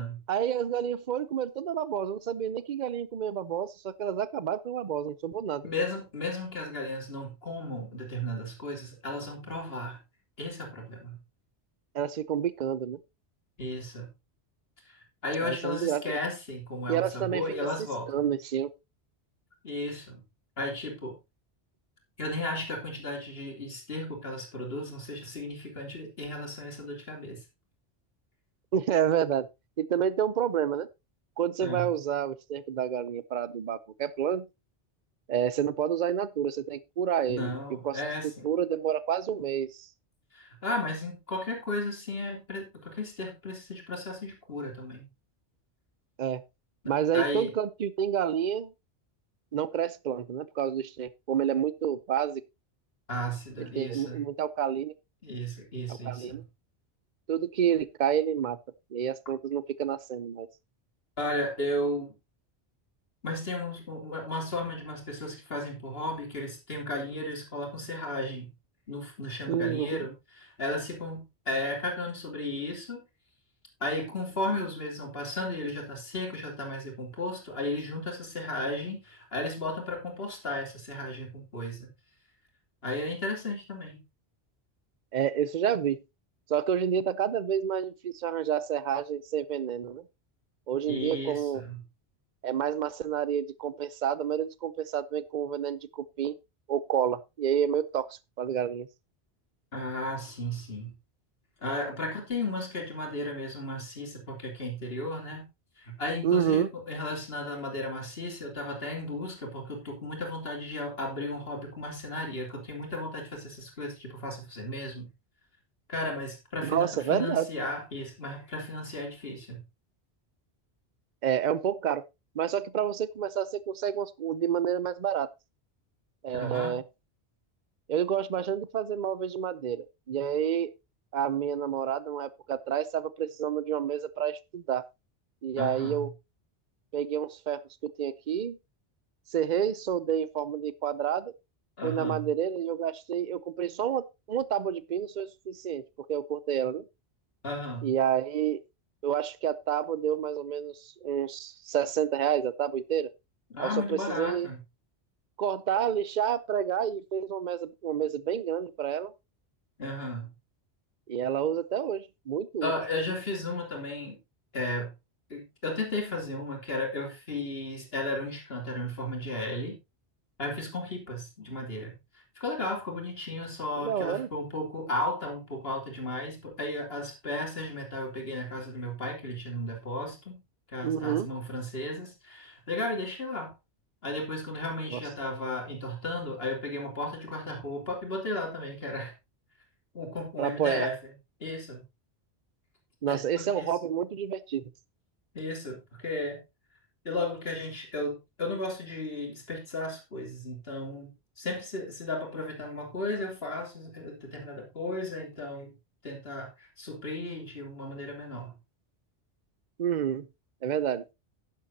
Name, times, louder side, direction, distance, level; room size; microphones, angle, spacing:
voice 1, 0.3-5.7 11.9-13.0 15.4-16.2 16.9-17.4 18.1-18.7 28.7-29.5 29.8-30.9 31.4-34.4 35.3-37.5 37.8-38.1 38.4-39.9 46.2-46.4 46.9-48.7 49.5-52.4 53.6-54.9 55.9-56.4 57.3-58.6 58.9-60.5 69.5-69.9 85.1-86.0 86.5-90.0 90.7-91.6 92.4-96.3 96.7-98.9 106.2-106.7 116.6-117.5 121.2-122.0 122.3-125.3 126.2-126.8 127.9-130.7 131.1-134.9 135.4-136.1 136.9-138.6 139.3-141.3 141.8-145.8 146.1-146.8 147.8-148.6 149.0-153.1 153.6-154.5 155.4-159.1 161.1-162.7 173.8-174.3 180.8-181.3 184.9-185.0 190.4-190.9 193.0-194.6 209.8-210.3 210.6-211.0, right 9 dB, 50° right, 0.7 m, -29 dB
voice 2, 5.6-10.0 10.4-11.2 13.6-14.1 14.9-15.0 15.2-18.3 19.6-20.2 20.6-21.1 22.2-27.4 31.6-31.9 37.3-38.4 40.3-45.1 47.1-47.5 53.1-54.2 55.2-56.4 61.2-62.1 63.2-68.5 68.9-73.0 73.8-81.9 82.8-84.0 90.9-91.8 99.7-100.9 101.6-105.4 105.8-115.1 115.9-119.6 126.3-126.8 135.6-136.1 141.8-142.3 147.4-147.9 153.5-154.6 159.8-160.3 162.6-164.2 164.5-164.9 165.3-169.8 170.4-172.0 172.4-180.4 180.7-183.5 184.0-189.1 189.9-191.0 191.4-191.8 193.1-193.7 195.3-196.4 197.1-205.7 206.0-208.5, left 1 dB, 60° left, 3.5 m, -34 dB
11.0 x 10.5 x 2.8 m
omnidirectional pair, 1.1 m